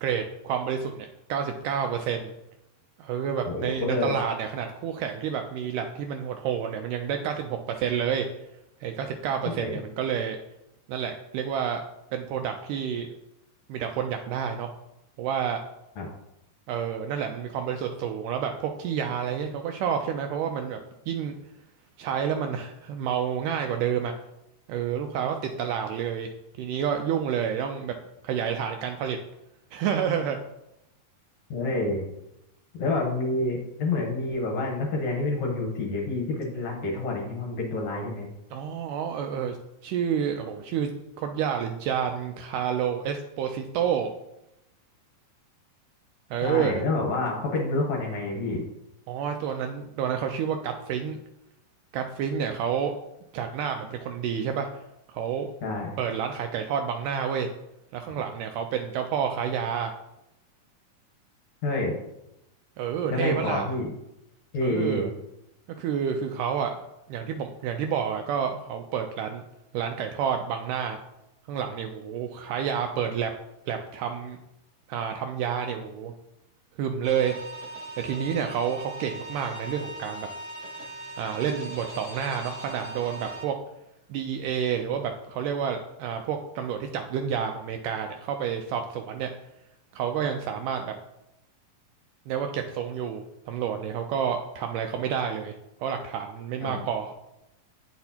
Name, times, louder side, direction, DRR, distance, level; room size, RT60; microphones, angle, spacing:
voice 1, 0.0-2.3 3.0-8.3 8.8-10.4 10.9-11.8 12.1-13.1 13.7-14.7 15.2-15.6 16.7-20.8 21.1-21.4 22.0-24.1 24.7-26.3 26.6-27.9 28.2-29.2 29.7-30.4 38.5-39.6 39.8-40.9 41.2-44.1 46.3-46.8 49.1-51.2 51.9-53.0 53.3-54.7 55.1-55.5 56.0-57.5 57.9-59.9 62.8-63.7 64.6-65.1 65.8-69.4 69.7-71.0 71.5-73.3 73.7-74.4 74.9-76.1 76.8-77.3 78.0-80.3 81.2-83.6 84.1-89.3 89.9-90.9 92.3-95.6 95.8-97.1, right 8 dB, 80° right, 4 dB, 1.9 m, -29 dB
voice 2, 3.4-4.2 9.5-9.8 16.0-16.1 31.5-32.1 32.8-38.3 46.4-48.6 55.6-56.0 61.6-61.9 63.1-63.9 64.5-65.1 96.6-96.8, left 2 dB, 65° left, -1 dB, 1.9 m, -28 dB
sound 1, 77.0-83.4, right 1 dB, 30° left, 2.2 m, -40 dB
9.5 x 6.0 x 2.8 m, 0.88 s
omnidirectional pair, 4.1 m